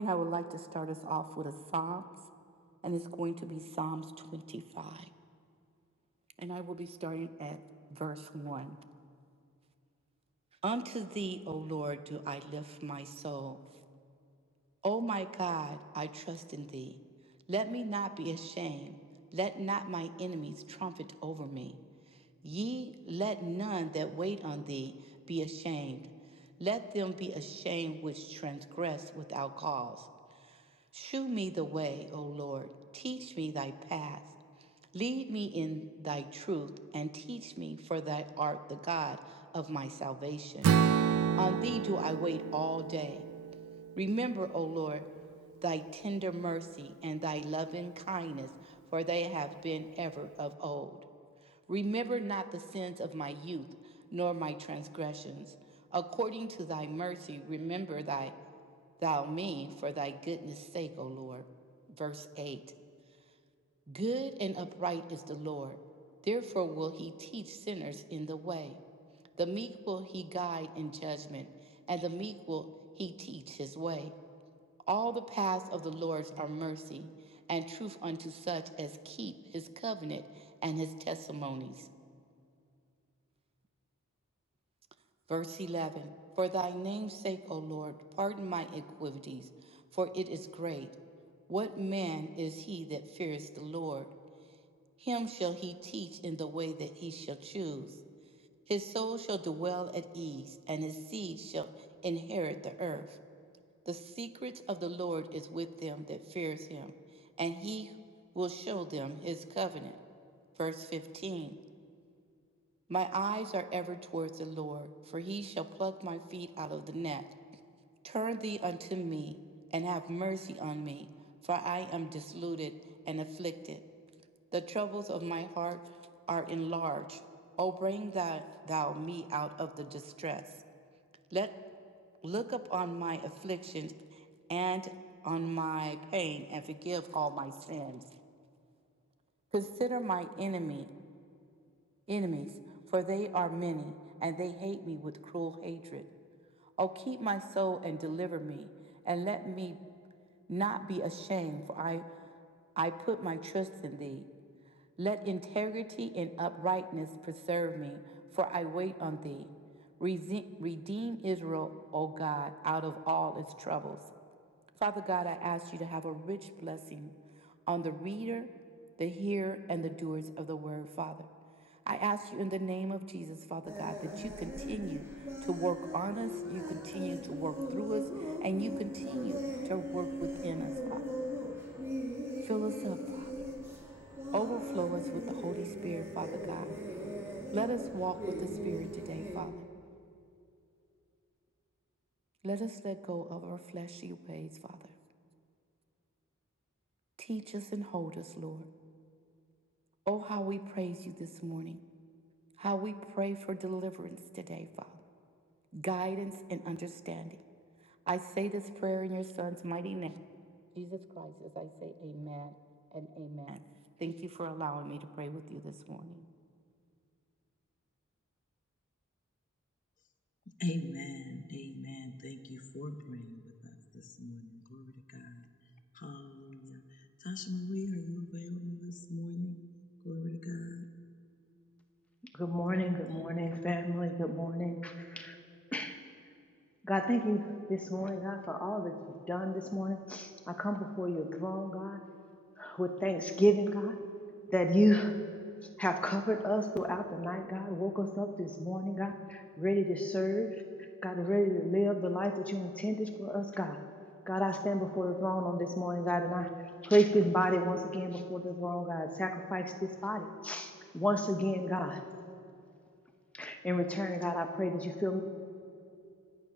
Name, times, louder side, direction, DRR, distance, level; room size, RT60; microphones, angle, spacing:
voice 1, 0.0-2.0 2.8-5.1 6.4-7.6 7.9-8.8 10.6-13.6 14.8-16.9 17.5-19.0 19.3-21.8 22.4-26.1 26.6-30.1 30.5-30.6 30.9-34.2 34.9-40.7 41.4-43.2 44.0-45.1 45.6-51.0 51.7-53.7 54.1-55.5 55.9-58.3 59.0-61.4 62.0-62.6 63.9-65.8 66.2-68.8 69.4-71.5 71.9-72.7 73.0-74.2 74.9-77.1 77.5-81.9 85.3-90.9 91.5-94.1 95.0-98.0 98.7-101.7 102.0-103.2 103.9-106.9 107.4-107.9 108.3-110.0 110.6-111.6 112.9-117.3 118.0-119.4 119.7-121.1 121.4-122.8 123.1-123.8 124.5-125.8 126.3-127.2 127.6-130.5 131.3-131.5 132.2-134.2 134.5-134.9 135.2-138.0 139.5-140.9 142.1-142.5 142.9-146.1 146.8-148.7 149.0-149.8 150.5-152.1 152.8-154.2 155.0-159.5 160.0-164.0 164.8-167.1 167.4-168.5 169.0-171.2 171.9-181.2 182.4-183.3 184.3-186.7 187.5-189.7 192.4-194.8 197.2-198.7 200.1-201.8 202.6-205.0 205.7-207.4 208.1-210.2 210.8-212.5 212.9-213.6 214.0-216.3, right 3 dB, 25° right, 13 dB, 0.5 m, -36 dB
Strum, 40.6-44.8, right 7 dB, 80° right, 0.3 m, -31 dB
sound 1, 173.6-189.4, equal, 10° right, 1.8 m, -39 dB
voice 2, 220.6-223.4 224.2-224.5 224.7-224.8 225.1-225.3 226.0-226.8 227.2-229.6 230.0-230.8, left 2 dB, 35° left, 10 dB, 0.7 m, -40 dB
voice 3, 232.3-235.3 235.7-236.0 236.8-239.0 239.3-242.0 242.6-243.9 244.5-245.2 245.8-250.5 251.0-253.8 254.3-256.5 256.8-259.7 260.0-262.0 263.3-265.2, equal, 5° left, 5 dB, 0.9 m, -31 dB
25.5 x 9.6 x 5.9 m, 2.6 s
head